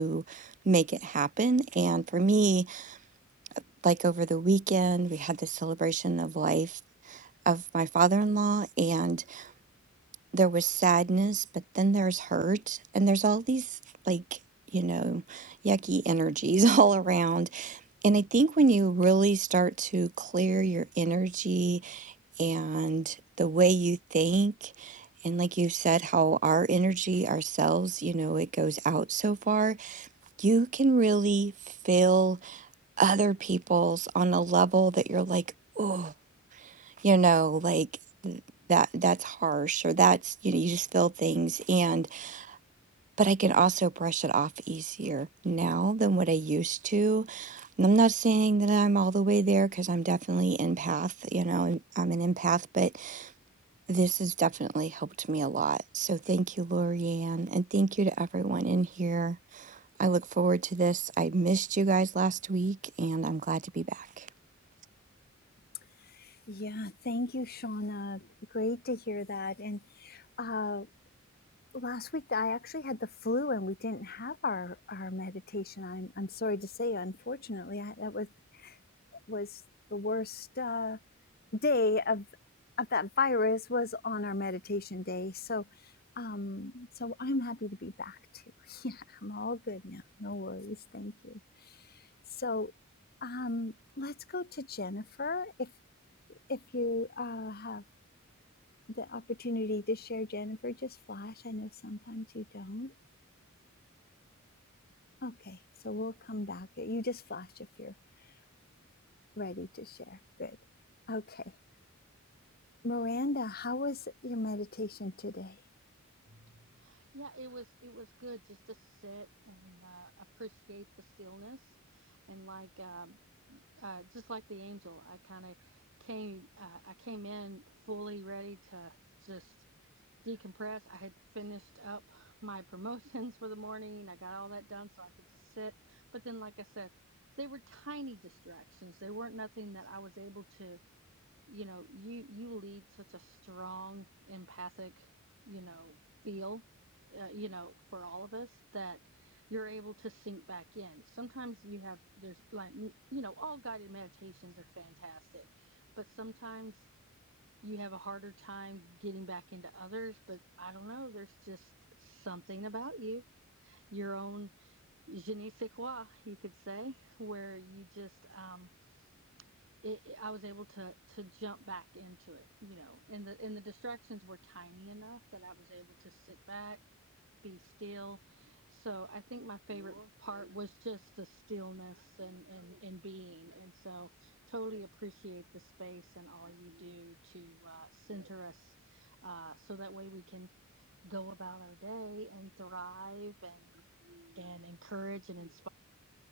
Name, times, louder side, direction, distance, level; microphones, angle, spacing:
voice 1, 0.0-3.0 3.8-6.8 7.1-9.5 10.3-13.8 14.1-14.4 14.7-30.1 30.4-31.5 31.8-32.7 33.0-35.4 35.8-36.1 36.6-36.7 37.0-37.9 38.2-38.4 38.7-42.6 43.2-53.3 53.9-64.3, right 4 dB, 35° right, 0.5 m, -26 dB
voice 2, 66.1-70.9 71.7-78.3 78.6-78.8 79.3-79.6 79.9-81.0 81.5-82.3 82.8-85.7 86.2-88.4 88.7-91.4 92.4-92.7 93.2-95.7 96.5-97.8 98.9-102.9 105.2-105.6 105.8-107.9 109.4-110.6 111.1-111.4 112.8-115.6, left 2 dB, 45° left, 2.3 m, -35 dB
voice 3, 116.8-123.2 123.5-129.6 130.2-136.9 137.4-140.8 141.5-145.1 145.5-146.0 146.2-146.6 147.1-156.9 157.6-161.7 162.0-163.2 163.6-169.1 169.8-176.8 177.4-195.7, right 2 dB, 65° right, 7.1 m, -45 dB
head